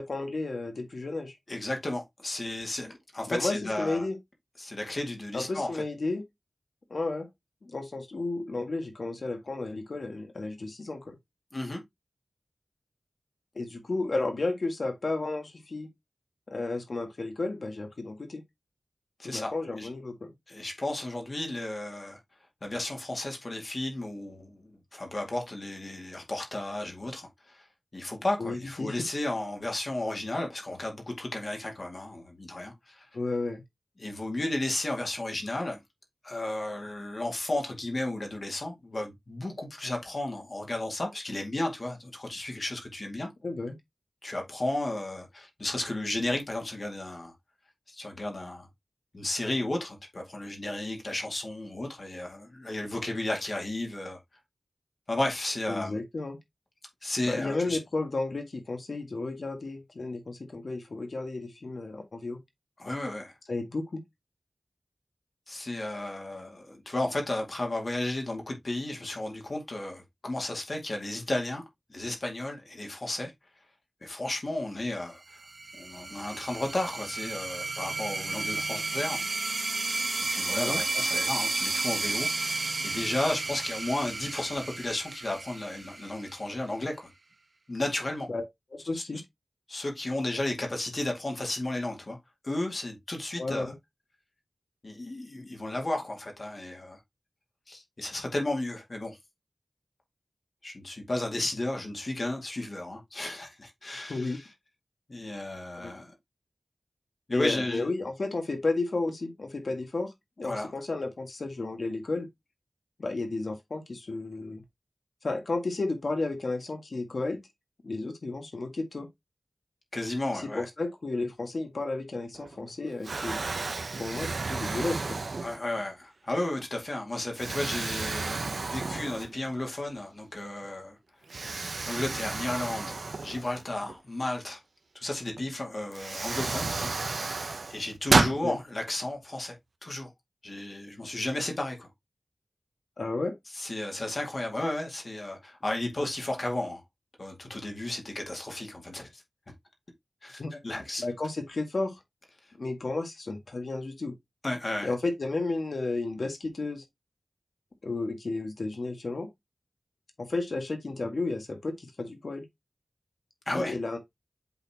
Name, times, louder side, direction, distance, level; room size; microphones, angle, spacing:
voice 1, 0.0-1.3 3.3-4.2 5.3-6.2 6.9-7.3 7.6-11.2 13.5-15.9 16.5-18.4 19.2-20.3 28.4-29.0 33.1-33.6 43.4-43.8 55.7-56.4 57.3-62.4 63.5-64.0 80.5-80.8 88.3-88.4 88.7-89.2 93.4-93.7 104.1-104.4 105.8-105.9 107.3-110.1 110.4-112.3 113.0-114.6 115.2-117.4 117.8-119.1 120.3-123.4 124.0-125.2 138.4-138.6 143.0-143.3 150.4-150.6 151.0-152.0 152.6-154.1 154.8-156.8 157.8-159.3 160.2-162.4 163.5-164.0, left 3 dB, 75° left, 1.7 m, -32 dB
voice 2, 1.5-4.1 4.6-5.8 11.5-11.8 19.2-19.9 20.5-22.2 22.6-27.7 27.9-33.1 34.0-35.8 36.2-43.3 44.2-47.3 47.9-48.7 49.1-54.2 55.1-56.0 57.0-57.8 62.8-63.3 65.5-71.6 71.9-73.3 74.0-75.2 75.7-79.2 80.2-87.1 87.7-88.3 89.7-92.2 92.4-93.7 94.8-97.0 97.7-99.2 100.6-104.5 105.1-106.1 107.3-107.9 110.4-110.7 119.9-120.7 125.4-131.0 131.9-134.6 134.9-136.9 137.2-139.6 139.8-140.1 140.4-141.9 143.5-146.8 147.2-149.2 150.2-151.0 154.4-154.9 163.5-163.8, left 1 dB, 50° left, 2.1 m, -33 dB
Creepy Transition, 75.3-86.6, right 3 dB, 70° right, 1.5 m, -32 dB
Explosion, 122.3-122.7 123.0-125.9 126.5-126.6 127.4-129.6 130.0-130.1 131.3-133.9 135.4-135.5 135.9-138.4, right 3 dB, 85° right, 0.9 m, -31 dB
7.8 x 4.2 x 2.9 m
wide cardioid pair, 80°, 0 cm